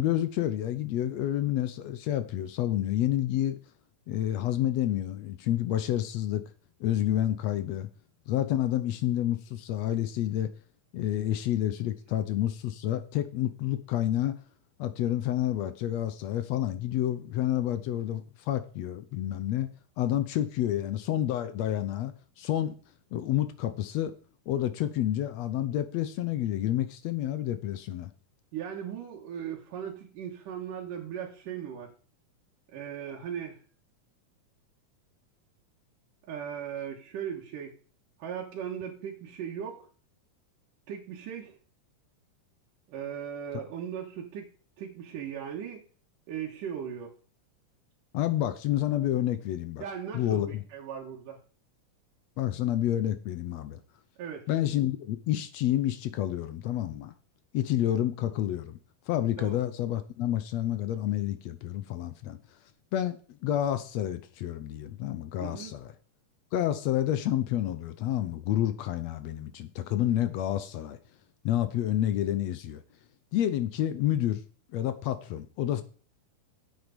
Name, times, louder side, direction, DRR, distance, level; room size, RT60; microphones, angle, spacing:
voice 1, 0.0-3.6 4.1-6.4 6.8-7.9 8.3-10.5 10.9-14.4 14.8-19.7 20.0-22.8 23.1-24.1 24.5-28.1 43.5-43.6 48.1-49.8 50.1-50.6 52.4-53.8 54.5-57.1 57.5-58.8 59.1-62.4 62.9-65.9 66.5-71.0 71.5-72.8 73.3-74.4 74.7-75.8, left 12 dB, 70° left, 12 dB, 1.7 m, -29 dB
voice 2, 28.5-31.9 32.7-33.6 36.3-37.8 38.2-39.9 40.9-41.6 42.9-44.5 44.8-45.8 46.3-47.1 49.8-51.4 54.2-54.5 59.4-59.6 65.4-65.7, right 8 dB, 85° right, -2 dB, 3.0 m, -38 dB
9.3 x 8.2 x 5.3 m, 0.40 s
omnidirectional pair, 3.7 m